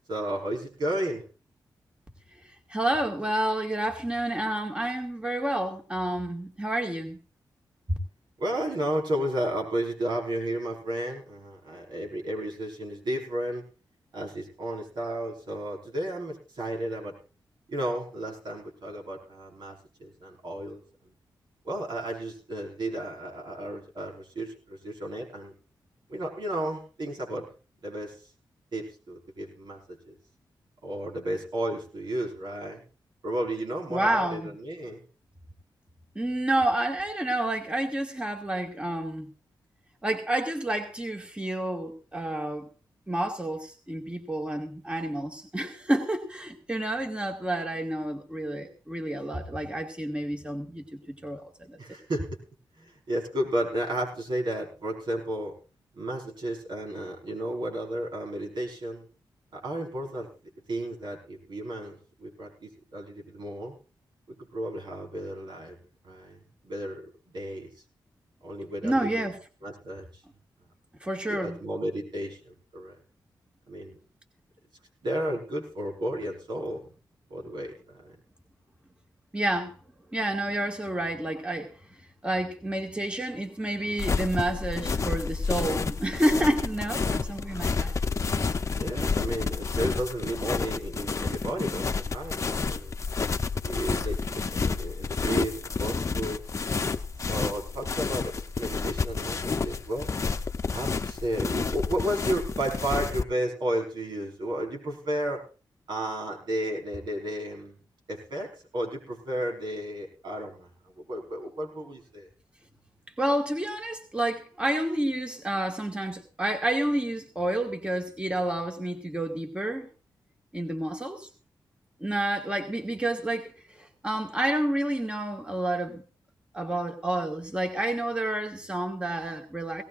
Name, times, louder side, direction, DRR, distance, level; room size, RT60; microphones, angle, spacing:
voice 1, 0.1-1.2 8.4-13.6 14.1-17.1 17.7-20.8 21.6-25.5 26.1-27.5 27.8-28.2 28.7-30.2 30.8-32.8 33.2-35.0 51.8-52.3 52.8-55.5 55.9-59.0 59.5-60.3 60.7-63.7 64.3-65.8 66.0-67.7 68.4-69.3 69.6-70.2 71.3-73.0 73.7-74.0 75.0-76.9 77.3-78.1 88.7-93.0 93.6-96.5 97.3-100.1 100.7-105.5 105.9-107.8 108.1-112.3, right 1 dB, 70° right, 0 dB, 5.2 m, -33 dB
voice 2, 2.7-7.2 7.9-8.0 33.9-34.5 36.2-39.3 40.0-42.7 43.1-51.8 68.8-69.4 71.0-71.6 79.3-79.7 80.1-81.7 82.2-87.9 113.2-119.9 120.5-121.3 122.0-126.0 126.5-129.8, right 1 dB, 15° right, 3 dB, 2.2 m, -29 dB
sound 1, 84.0-103.2, left 4 dB, 40° left, 0.9 m, -30 dB
19.0 x 18.0 x 2.6 m, 0.34 s
wide cardioid pair, 100°, 8 cm